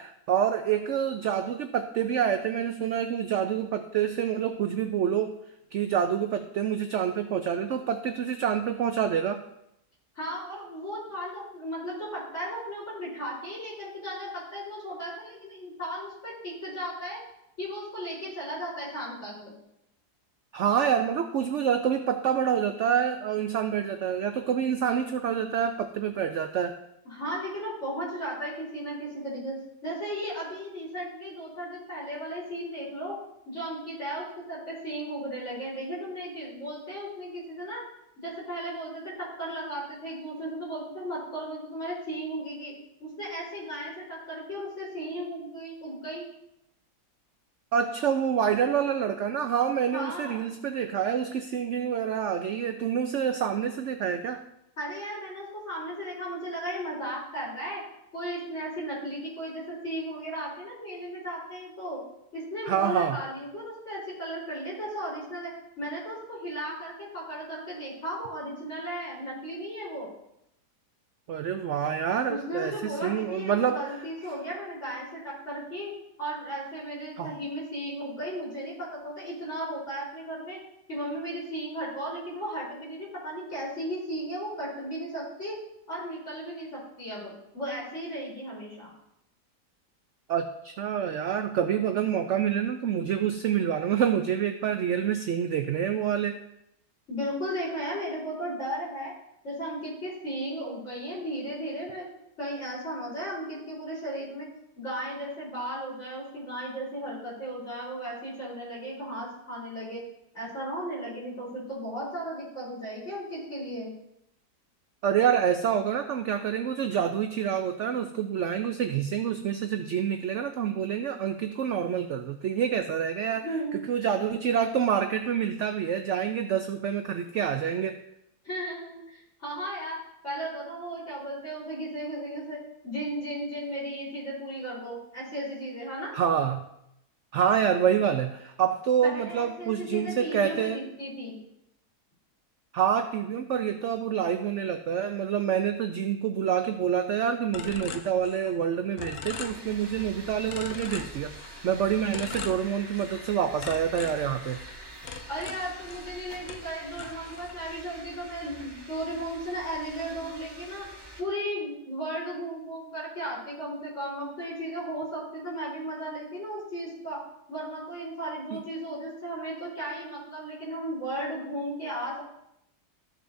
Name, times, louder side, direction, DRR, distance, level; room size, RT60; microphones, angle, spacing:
voice 1, 0.0-5.4 5.7-9.4 20.5-26.8 47.7-54.4 62.7-63.2 71.3-74.0 77.2-77.3 90.3-96.4 115.0-128.0 136.1-136.6 137.3-140.8 142.7-154.6 168.5-168.6, right 8 dB, 75° right, 7 dB, 0.6 m, -27 dB
voice 2, 10.1-17.2 17.6-19.5 27.0-29.6 29.8-33.2 33.5-37.8 38.2-42.7 43.0-46.2 49.9-50.5 54.8-57.8 58.1-62.0 62.3-65.5 65.8-70.1 72.3-75.9 76.2-80.6 80.9-85.6 85.9-88.9 97.1-99.1 99.4-102.1 102.4-104.5 104.8-110.0 110.3-113.9 123.3-123.8 128.4-130.0 130.2-132.6 132.8-136.2 139.0-141.4 155.3-160.9 161.2-167.2 167.5-172.2, right 1 dB, 45° left, -7 dB, 4.4 m, -35 dB
sound 1, 147.5-148.7 149.0-150.1 150.5-151.7 152.1-153.2 153.6-156.2 156.5-157.6, left 7 dB, 70° left, 1.0 m, -41 dB
sound 2, 149.3-161.2, right 2 dB, 15° right, 1.1 m, -46 dB
14.0 x 6.7 x 2.6 m, 0.81 s
omnidirectional pair, 1.7 m